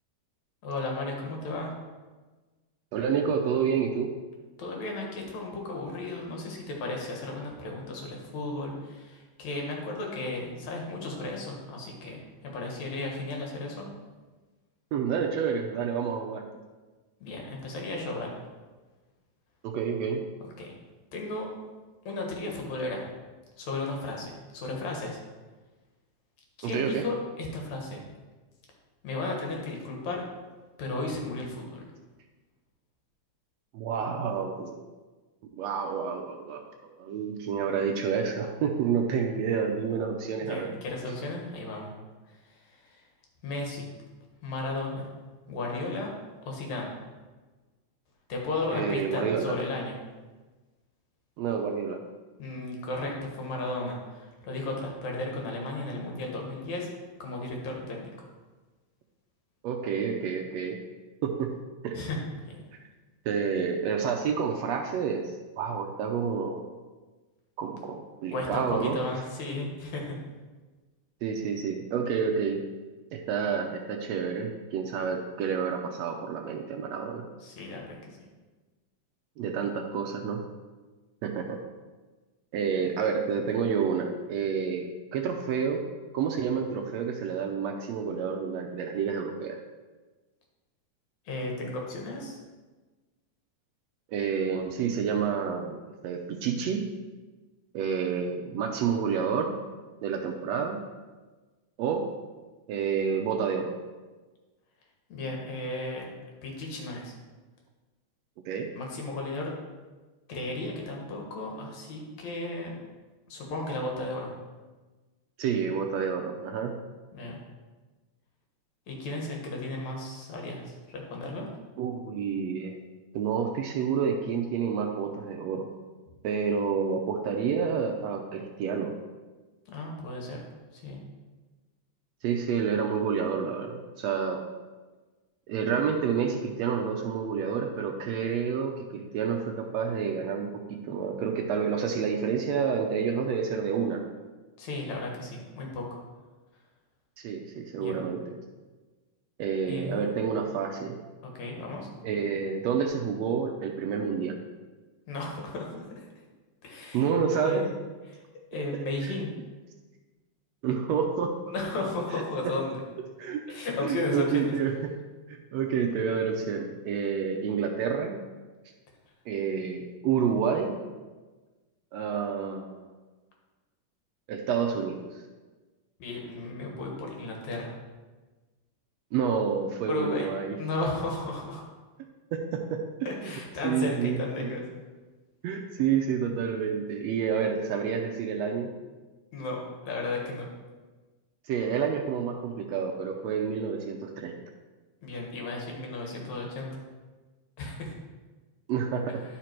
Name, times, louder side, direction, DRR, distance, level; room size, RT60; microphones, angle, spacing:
voice 1, 0.6-1.7 4.6-13.9 17.2-18.3 20.6-20.7 21.1-21.5 22.1-23.0 23.6-25.2 26.6-28.0 29.0-30.2 30.8-31.8 40.4-41.9 42.3-43.0 43.4-43.9 44.4-45.1 45.5-46.1 46.5-46.9 48.3-50.0 52.4-56.9 57.2-58.1 61.9-62.2 62.5-62.6 68.3-70.2 77.4-78.2 91.3-92.4 105.1-106.1 106.4-107.1 108.7-109.5 110.3-112.8 113.3-114.3 117.1-117.4 118.9-121.5 129.7-130.4 130.7-131.0 144.6-145.9 147.8-148.0 149.7-150.1 151.2-151.9 155.1-156.0 156.6-157.0 157.5-157.7 158.1-158.2 158.5-159.3 161.5-162.8 163.5-164.5 176.0-177.7 179.9-180.3 180.6-181.6 183.1-184.6 189.3-190.5 195.0-196.8 197.6-198.0, left 2 dB, 70° left, 0 dB, 2.7 m, -34 dB
voice 2, 2.9-4.1 14.9-16.4 19.6-20.2 26.6-27.0 33.7-34.8 35.5-40.7 48.7-49.5 51.4-52.0 59.6-60.8 61.2-61.5 61.8-62.0 63.2-66.6 67.6-69.0 71.2-72.6 73.1-77.3 79.4-80.4 81.2-81.6 82.5-85.8 86.1-89.6 94.1-95.8 96.0-96.8 97.7-99.5 100.0-100.8 101.8-102.0 102.7-103.7 108.4-108.7 115.4-116.7 121.8-122.8 123.1-125.7 126.2-128.9 132.2-134.4 135.5-140.5 140.8-144.0 147.2-148.4 149.4-151.0 152.0-154.4 156.9-157.6 159.0-159.2 160.6-161.3 163.2-164.9 165.3-168.2 169.3-170.7 171.9-172.8 174.3-175.2 179.1-180.6 182.3-183.3 183.6-184.5 185.4-188.7 191.4-194.4 198.7-199.2, right 6 dB, 75° right, 3 dB, 1.7 m, -29 dB
11.5 x 5.0 x 4.4 m, 1.3 s
omnidirectional pair, 3.4 m